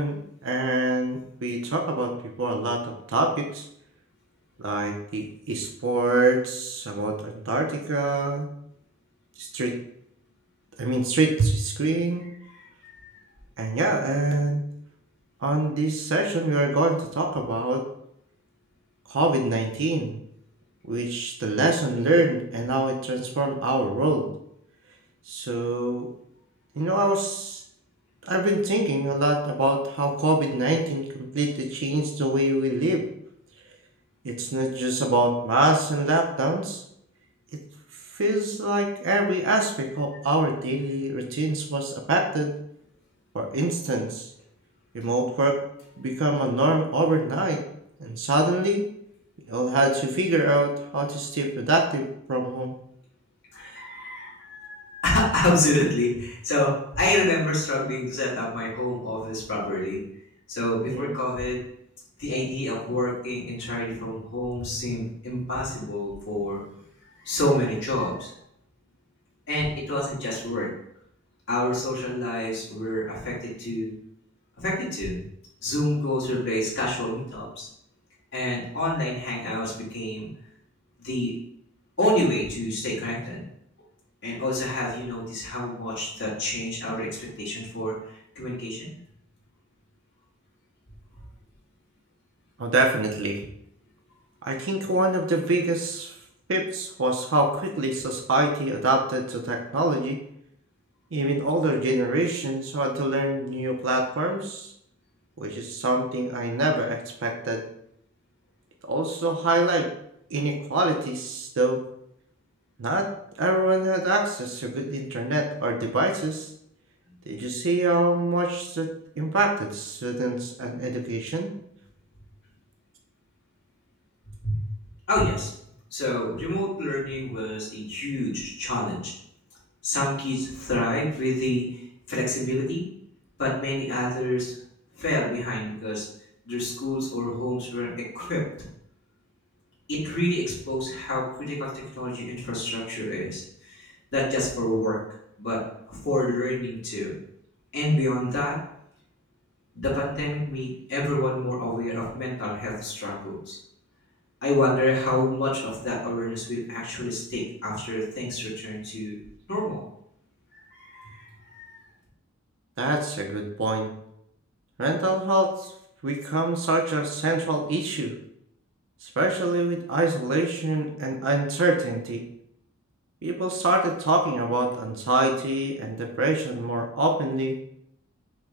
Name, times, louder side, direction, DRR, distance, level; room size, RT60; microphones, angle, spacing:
voice 1, 0.0-2.8 3.1-3.7 4.6-8.5 9.4-9.8 10.8-12.2 13.6-14.6 15.4-17.8 19.1-20.2 20.9-24.3 25.3-26.1 26.8-27.6 28.2-33.0 34.2-36.8 37.5-37.6 38.1-42.5 43.3-44.3 44.9-45.6 46.0-47.6 48.0-48.8 49.5-52.7 60.9-61.1 92.6-93.4 94.4-96.1 96.5-100.2 101.1-104.7 105.4-107.6 108.9-109.9 110.3-111.8 112.8-113.1 113.4-116.5 117.3-118.9 119.2-121.5 162.8-163.9 164.8-165.7 166.0-168.1 169.0-172.2 173.2-177.6, right 2 dB, 70° right, 3 dB, 0.6 m, -25 dB
voice 2, 53.5-60.0 60.5-61.6 62.2-66.6 67.2-68.3 69.5-70.7 71.5-73.9 74.6-75.2 75.6-77.7 78.3-80.3 81.0-81.3 82.0-83.4 84.2-88.9 124.4-124.5 125.1-125.5 125.9-129.1 129.8-132.8 133.4-134.6 135.0-136.1 136.4-137.9 138.1-138.4 139.9-145.0 145.4-145.6 145.9-147.1 147.7-148.6 149.7-153.6 154.4-159.1 159.5-159.8 160.7-161.7, left 1 dB, 60° left, -7 dB, 1.7 m, -27 dB
6.1 x 2.2 x 3.6 m, 0.72 s
head